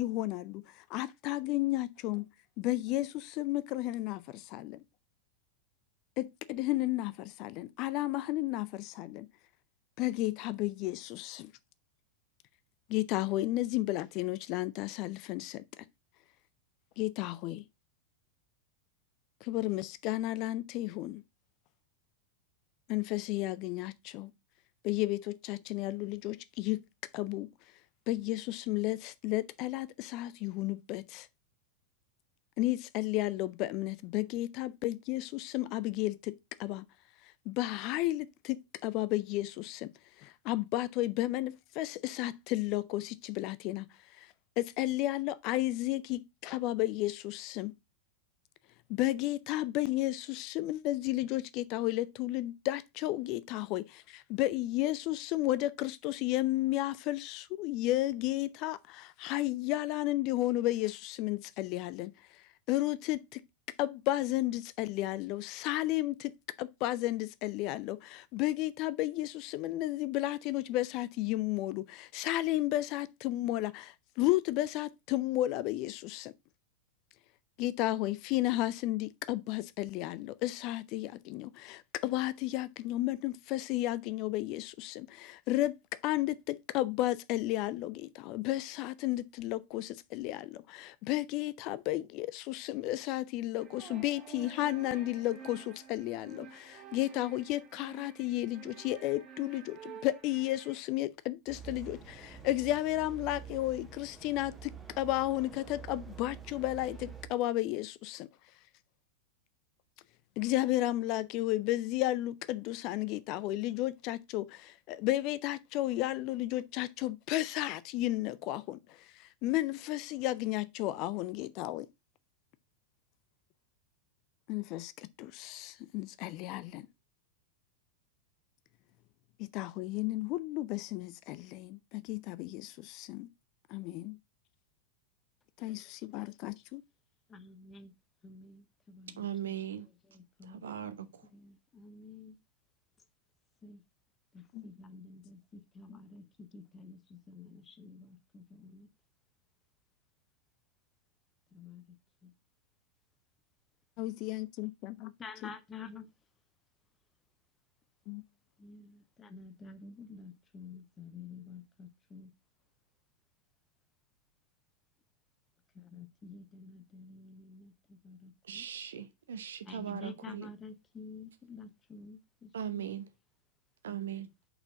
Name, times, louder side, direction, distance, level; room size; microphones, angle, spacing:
voice 1, 0.0-2.3 2.6-4.8 6.2-9.3 10.0-11.5 12.9-15.9 17.0-17.6 19.4-21.2 22.9-24.3 24.8-26.8 27.1-27.5 28.1-31.3 32.6-36.8 37.2-39.9 40.2-47.8 48.9-63.4 63.8-66.3 66.6-76.3 77.6-108.3 110.4-121.9 124.5-126.9 129.4-133.3 133.7-134.2 135.6-136.8 144.5-144.7 154.0-155.1 155.4-155.5 158.1-158.2, left 16 dB, 40° left, 0.4 m, -33 dB
sound 1, 93.6-100.8, right 7 dB, 30° right, 1.6 m, -50 dB
sound 2, 101.5-107.3, right 7 dB, 10° right, 1.4 m, -48 dB
voice 2, 137.3-137.9 138.2-139.5 140.1-140.9 141.3-142.4 143.6-143.8 144.3-148.9 151.5-151.8 152.2-152.3 155.2-156.1 158.6-162.3 165.7-168.7 169.6-172.9, left 4 dB, 20° left, 0.9 m, -50 dB
voice 3, 139.2-139.9 140.4-141.3 168.4-170.5 172.5-173.1 173.8-174.3, right 9 dB, 65° right, 0.8 m, -39 dB
5.5 x 4.4 x 5.1 m
figure-of-eight pair, 90°, 0 cm